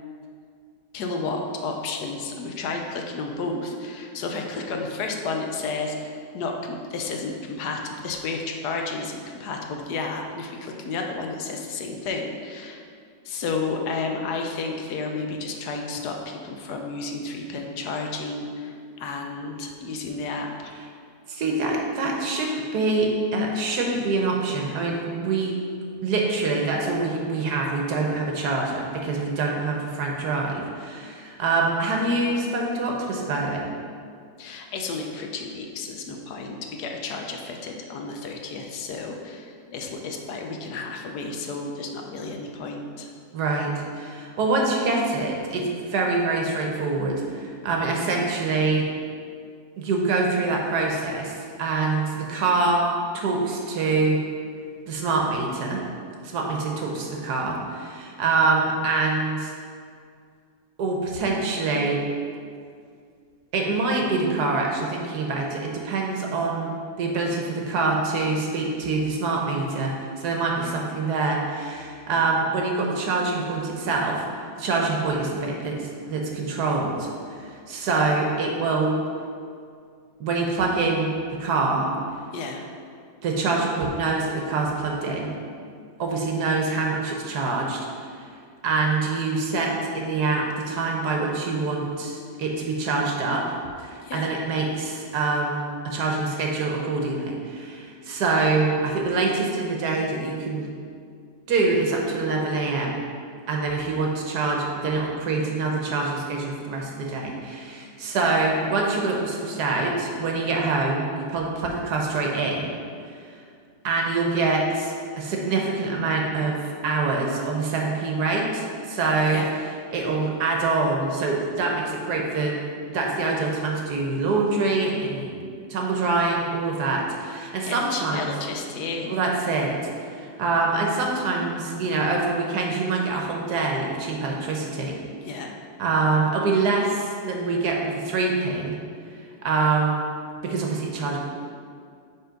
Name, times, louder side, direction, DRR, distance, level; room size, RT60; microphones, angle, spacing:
voice 1, 0.9-12.8 13.2-20.7 34.4-43.1 82.3-82.7 94.0-94.3 119.3-119.5 127.6-129.2 135.3-135.6, left 3 dB, 70° left, 2 dB, 1.1 m, -32 dB
voice 2, 21.3-25.6 26.0-33.6 43.3-48.9 49.8-52.9 53.1-54.2 54.9-55.8 56.2-59.5 60.8-62.0 63.5-66.7 67.0-77.1 77.7-79.0 80.2-81.1 81.4-81.9 83.2-85.3 86.0-87.8 88.6-93.5 93.8-100.7 101.5-103.0 103.5-112.7 113.8-119.4 119.9-122.6 122.9-125.4 125.7-128.3 129.0-135.0 135.8-138.8 139.1-140.0 140.4-141.2, right 3 dB, 65° right, 0 dB, 1.2 m, -25 dB
5.4 x 4.3 x 5.1 m, 2.2 s
omnidirectional pair, 2.0 m